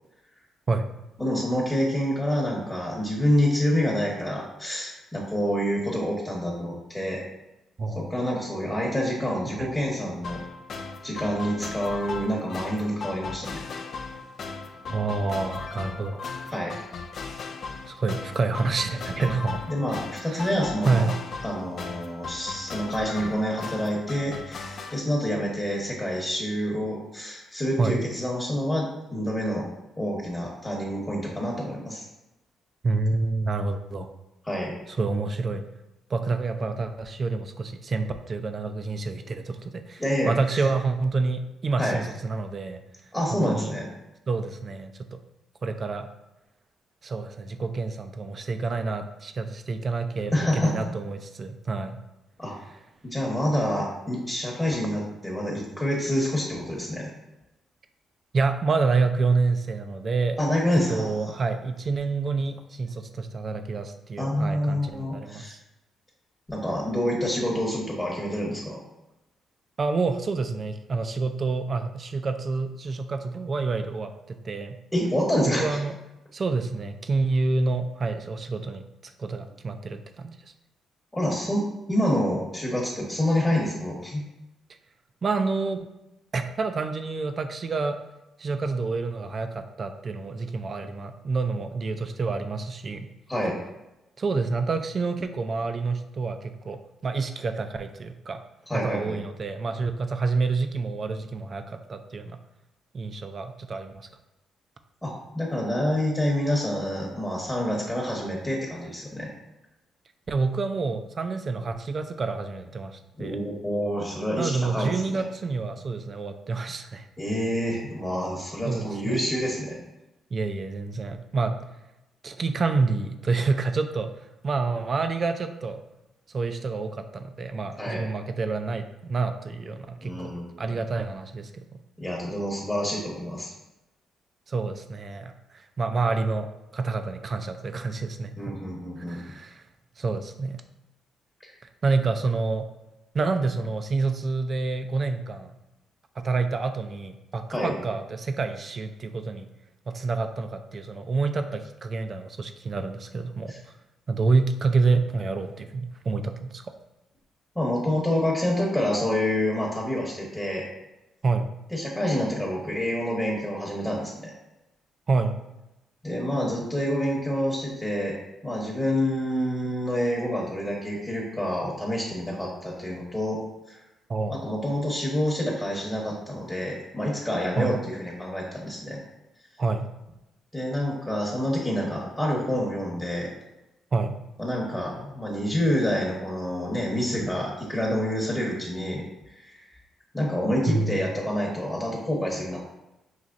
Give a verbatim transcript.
はい。ま、でもその経験からなんか、自分に強みがないから、なこういうことが起きたんだと思って、そっからなんかそういう空いた時間を自己研鑽の時間に使う、なんかマインドに変わりましたね。ああ、なるほど。はい。すごい深い話だけど。で、まあ、ふたつめはその、はい。あの、その会社にごねん働いて、で、その後辞めて世界一周をするっていうはい。決断をしたのは、にどめの大きなターニングポイントかなと思います。うーん、なるほど。はい。それ面白い。僕だやっぱ私よりも少し先輩というか長く人生を生きているということで、いやいや、私は本当に今はい。新卒なので、あ、そうなんです本当にね。そうですね、ちょっとこれからそうですね、自己研鑽とかもしていかないな、しかしていかなければいけないなと思いつつ、はあ、じゃあまだ、に社会人になってまだいっかげつ少しってことですね。い。いや、まだ大学よねん生なのあ、大で、えっと、学ですか。はい、いちねんごに新卒として働き出すっていあう、はい、感じになります。ー、なんかどういった仕事をするとか決めてるんですか？あ、もうそうですね。あの仕事、あ、就活、就職活動はいわゆる終わってて、え、終わったんですか？僕はあの、そうですね、金融の、はい、お仕事に就くことが決まってるって感じですね。あら、そ今の就活ってそんなに早いんですか？まあ、あの、ただ単純に私が就職活動を終えるのが早かったっていうのも時期もありま、ののも理由としてはありますし、はい。そうですね、私の結構周りの人は結構、まあ、意識が高いというか、方がはいはいはい。多いので、まあ、就職活動始める時期も終わる時期も早かったっていうような印象がちょっとありますか。あ、だから大体皆さん、まあさんがつから始めてって感じですよね。いや、僕はもうさんねん生のはちがつから始めてまして、おお、それは意識なのでもう12高いですね。月にはそうですね、終わってましたね。ええ、まあ、それはとてもそうですね。優秀ですね。いえいえ、全然。まあ、危機管理というか、ちょっと、まあ、周りがちょっと、そういう人が多かったので、まあ、自分はい。負けてられないなというような、う結構ありん。がたい話ですけど。いや、とても素晴らしいと思います。そうですね。まあ、周りの方々に感謝という感じですね。うん、うん、うん、うん。そうですね。何かその、なんでその新卒でごねんかん働いた後にバックパッカはい。ーで世界一周っていうことにつながったのかっていうその思い立ったきっかけみたいなのが少し気になるんですけれども、どういうきっかけでやろうっていうふうに思い立ったんですか？まあ、もともと学生の時からそういう、まあ、旅をしてて、はで、社会人になってから僕、英語の勉強を始めたんですね。い。はで、まあ、ずっと英語勉強してて、まあ、自分の英語がどれだけいけるかを試してみたかったというのと、い。あと、もともと志望してた会社じゃなかったので、まあ、いつか辞めようっていうふうに考えてたんですね。はい。はで、なんか、そんな時になんか、ある本を読んで、い。はまあ、なんか、まあ、にじゅう代のこのね、ミスがいくらでも許されるうちに、なんか思いい。う切ってやっん。とかないと後々後悔するなっ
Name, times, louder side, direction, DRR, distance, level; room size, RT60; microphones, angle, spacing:
voice 1, 1.2-7.2 7.9-10.4 11.0-13.6 16.5-16.7 19.7-21.1 21.4-29.6 30.0-32.0 34.5-34.7 40.0-40.7 41.8-42.0 43.1-43.9 50.3-50.8 52.4-52.5 53.0-57.1 60.4-61.3 64.2-65.5 66.5-68.8 74.9-75.8 81.1-84.2 93.3-93.6 98.7-99.2 105.0-109.3 113.2-115.0 117.2-119.8 127.8-128.0 130.0-130.6 132.0-133.5 138.4-139.3 141.4-141.5 147.5-147.7 153.5-153.6 157.5-160.6 161.7-164.3 166.0-168.1 168.4-173.4 173.7-173.8 174.3-179.0 180.5-183.3 184.4-189.0 189.3-189.6 190.1-192.6, equal, 10° left, -4 dB, 1.0 m, -27 dB
sound 1, 10.2-25.0, left 4 dB, 55° left, 0.4 m, -37 dB
voice 2, 14.9-16.2 17.9-19.6 20.3-20.5 20.8-21.2 27.8-28.0 32.8-34.1 34.9-35.7 36.1-42.8 43.3-43.7 44.3-45.2 45.6-46.1 47.0-52.0 58.3-60.4 60.9-65.6 69.8-74.8 75.4-76.0 76.3-80.5 85.2-85.9 86.3-88.0 88.4-93.1 94.2-98.4 98.7-102.4 102.9-104.1 110.3-113.4 114.4-117.1 118.6-119.3 120.3-121.6 122.2-124.1 124.4-125.8 126.3-131.6 134.5-138.6 139.0-139.6 140.0-140.6 141.8-142.7 143.1-145.6 146.2-149.5 149.9-153.5 154.1-156.7 161.2-161.5 165.1-165.4 174.1-174.4 177.6-177.8 179.6-179.9 183.9-184.2 190.7-191.0, right 4 dB, 40° right, 8 dB, 0.4 m, -28 dB
5.6 x 3.0 x 2.5 m, 0.94 s
cardioid pair, 90°, 0 cm